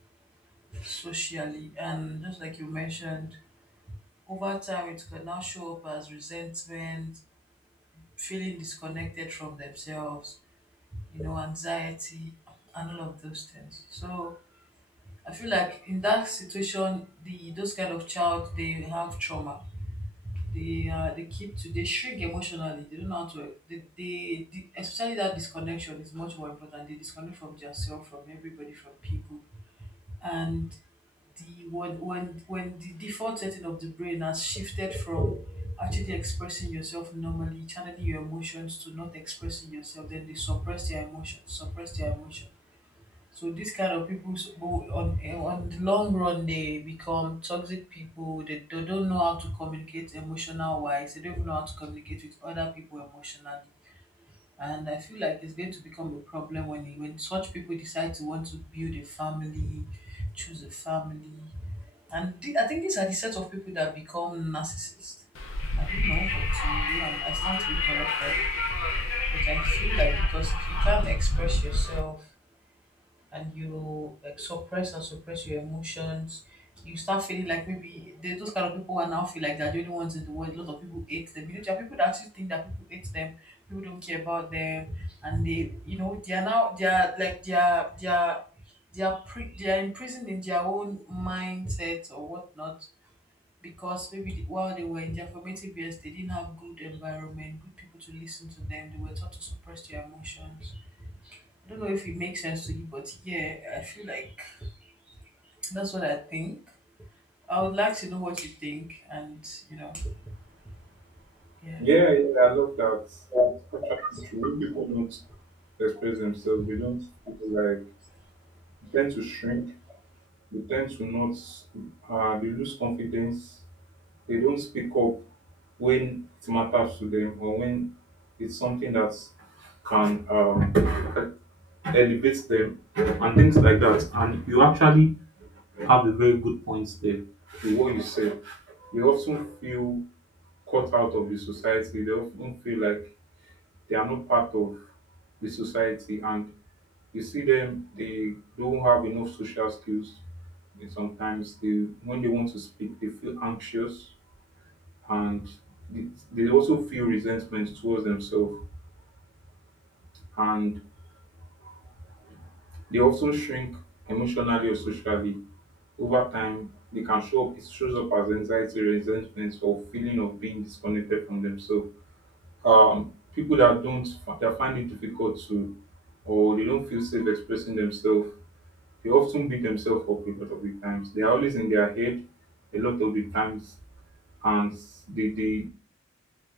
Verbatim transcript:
socially. And just like you mentioned, over time it could now show up as resentment, feeling disconnected from themselves, you know, anxiety, and all of those things. So I feel like in that situation, the those kind of child they have trauma. They uh, they keep to they shrink emotionally. They don't know how to they, they, they especially that disconnection is much more important. They disconnect from themselves, from everybody, from people, and the when when when the default setting of the brain has shifted from actually expressing yourself normally, channeling your emotions to not expressing yourself, then they suppress their emotions, suppress their emotion. So these kind of people, s- who on eh, on the long run, they become toxic people. They, they don't know how to communicate emotional wise. They don't even know how to communicate with other people emotionally. And I feel like it's going to become a problem when when such people decide to want to build a family, choose a family. And the, I think these are the set of people that become narcissists. I don't know, but um, yeah, I stand to be corrected. But I feel like because if you can't express yourself and you like suppress and suppress your emotions, you start feeling like maybe they, those kind of people who are now feel like they're the only ones in the world. A lot of people hate them. You know, there are people that actually think that people hate them, people don't care about them, and they, you know, they are now they are like they are they are they are pre- they are imprisoned in their own mindset or whatnot because maybe the- while they were in their formative years, they didn't have good environment, good people to listen to them. They were taught to suppress their emotions. I don't know if it makes sense to you, but yeah, I feel like that's what I think. I would like to know what you think, and you know, yeah. Yeah, yeah, I love that. It's actually true. When people don't express themselves, they don't feel like they tend to shrink, they tend to not, uh, they lose confidence, they don't speak up when it matters to them or when it's something that can um, elevate them and things like that. And you actually have a very good point there with what you said. They often feel cut out of the society, they often feel like they are not part of the society, and you see them, they don't have enough social skills, and sometimes they when they want to speak they feel anxious, and they, they also feel resentment towards themselves, and they also shrink emotionally or socially. Over time they can show up it shows up as anxiety, resentment, or feeling of being disconnected from themselves. Um people that don't that find it difficult to, or they don't feel safe expressing themselves, they often beat themselves up a lot of the times. They are always in their head a lot of the times, and they they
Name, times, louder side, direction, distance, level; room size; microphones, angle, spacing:
voice 1, 0.7-3.4 4.3-7.1 8.2-10.3 11.1-12.3 12.7-14.4 15.2-20.0 20.2-29.4 30.2-30.8 31.4-42.5 43.3-53.9 54.6-65.2 65.8-68.4 68.8-72.3 73.3-88.5 88.9-92.9 93.6-105.1 105.6-106.6 107.5-110.1 111.6-111.8 113.3-113.5 113.8-114.2 116.7-116.8, equal, 5° right, 0.6 m, -33 dB
Wind, 65.3-72.0, left 2 dB, 90° left, 0.5 m, -27 dB
voice 2, 111.8-113.0 114.3-115.2 115.8-117.0 117.3-117.8 118.9-119.7 120.5-123.4 124.3-125.1 125.8-127.9 128.4-129.3 129.8-131.3 131.8-135.1 135.8-137.2 137.5-138.6 138.8-140.0 140.7-143.0 143.9-144.7 145.4-146.5 147.1-150.1 150.8-154.0 155.1-155.4 155.9-158.6 160.4-160.8 162.9-163.7 164.1-165.4 166.0-171.9 172.6-173.1 173.4-175.7 176.3-178.3 179.0-182.2 182.7-183.6 184.4-184.7 185.1-185.7, right 3 dB, 60° right, 0.7 m, -25 dB
3.0 x 2.3 x 2.3 m
head